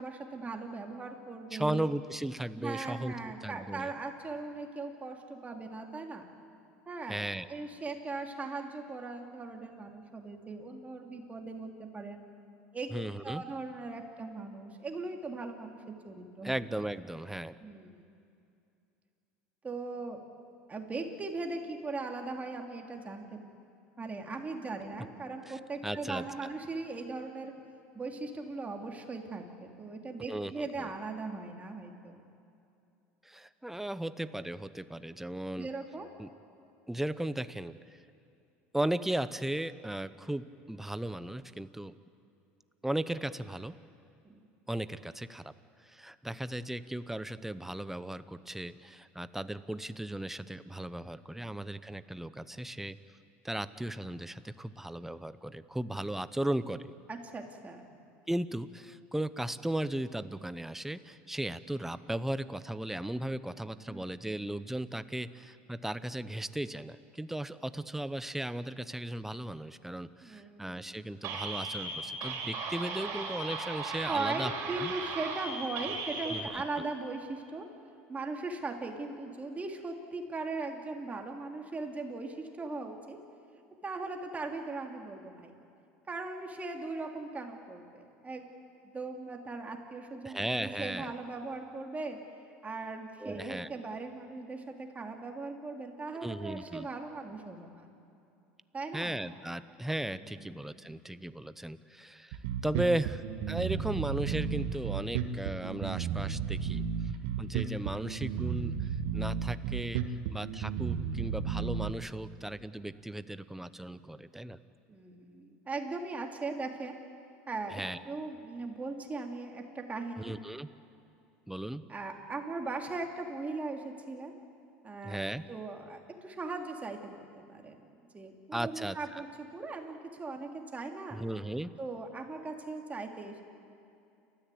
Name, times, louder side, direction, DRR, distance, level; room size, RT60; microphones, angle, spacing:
voice 1, 0.0-1.9 2.5-6.3 6.9-12.2 12.7-12.9 13.2-16.5 17.6-18.0 19.6-20.2 20.7-23.5 24.0-27.6 27.9-32.2 35.6-36.1 44.2-44.5 57.1-58.0 63.9-64.1 70.2-70.9 74.1-77.7 78.1-83.2 83.8-85.5 86.1-88.5 88.8-92.2 92.6-97.9 98.7-99.2 100.2-100.5 114.9-116.9 117.5-120.3 121.9-124.4 124.8-131.2 131.8-133.4, right 3 dB, 25° right, 3 dB, 3.1 m, -39 dB
voice 2, 1.5-3.1 3.4-3.9 7.1-7.5 12.9-13.4 16.4-17.5 25.4-26.2 30.3-30.9 33.2-35.7 36.2-36.3 36.9-38.0 38.7-42.0 42.8-43.7 44.7-45.5 45.8-53.0 53.4-56.9 58.3-74.5 74.8-74.9 76.2-76.9 90.2-91.1 93.2-93.7 96.2-96.9 98.9-107.1 107.4-114.6 117.7-118.0 120.2-120.7 121.5-121.8 125.0-125.4 128.5-129.2 131.1-131.8, right 1 dB, 5° right, 14 dB, 0.9 m, -36 dB
sound 1, 71.2-76.4, right 4 dB, 55° right, 4.7 m, -37 dB
Bass guitar, 102.3-111.9, right 7 dB, 75° right, 1.6 m, -33 dB
29.5 x 14.0 x 8.6 m, 2.6 s
hypercardioid pair, 90°, 6 cm